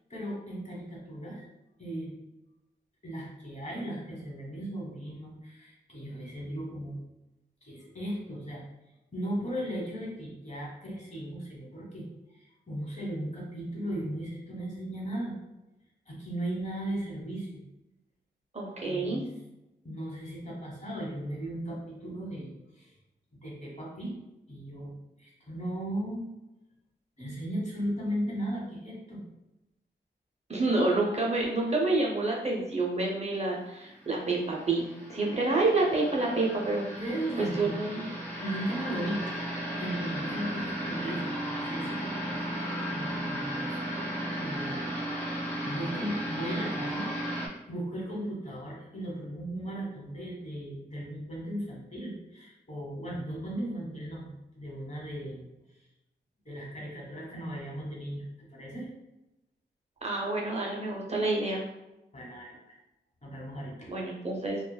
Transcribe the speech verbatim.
Pero en caricaturas, eh, las que hay, las que se ve mi sobrino, que yo a veces digo como, ¿qué es esto? O sea, no por el hecho de que ya crecimos, sino porque uno se ve un capítulo y uno dice, esto no enseña nada. Aquí no hay nada de servicio. Ok, Entonces, no sé si te ha pasado, yo me vi un capítulo de, de Peppa Pig y yo, esto no enseña absolutamente nada, ¿qué es esto? no, nunca me, nunca me llamó la atención verme la, la Peppa Pig. Siempre era, ay, la Pepa, la Pepa, pero Sí, o sea, pues yo no, nunca me lo vi. Entonces, por eso, si eso te pasa, no, no veas. Eh, busca, voy a la casa, busco el computador y nos vemos un maratón de, de, de algún cuento infantil. O bueno, de un cuento infantil no, de una de, de las caricaturas que nos veíamos de niños. ¿Te parece? ah, bueno, dale, me gusta la idea. Bueno, dale, pues. Nos vemos ahorita. Bueno, entonces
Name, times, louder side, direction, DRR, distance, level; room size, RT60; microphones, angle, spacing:
voice 1, 0.1-1.4 1.8-2.1 3.0-7.0 7.6-8.6 9.1-12.1 12.3-15.4 16.1-17.6 18.8-19.3 19.8-22.9 23.4-24.1 24.5-26.3 27.2-29.2 37.0-37.8 38.4-39.5 39.8-42.6 42.9-43.8 44.4-44.9 45.6-54.3 54.6-55.4 56.4-58.2 58.5-58.9 62.1-62.8 63.2-63.9, right 1 dB, 40° left, -4 dB, 1.2 m, -37 dB
voice 2, 18.5-19.2 30.5-37.0 37.4-38.0 60.0-61.6 63.9-64.6, right 2 dB, 35° right, -2 dB, 0.6 m, -28 dB
sound 1, 34.0-47.5, equal, 10° left, 1.3 m, -35 dB
3.0 x 2.2 x 2.2 m, 0.96 s
cardioid pair, 40°, 19 cm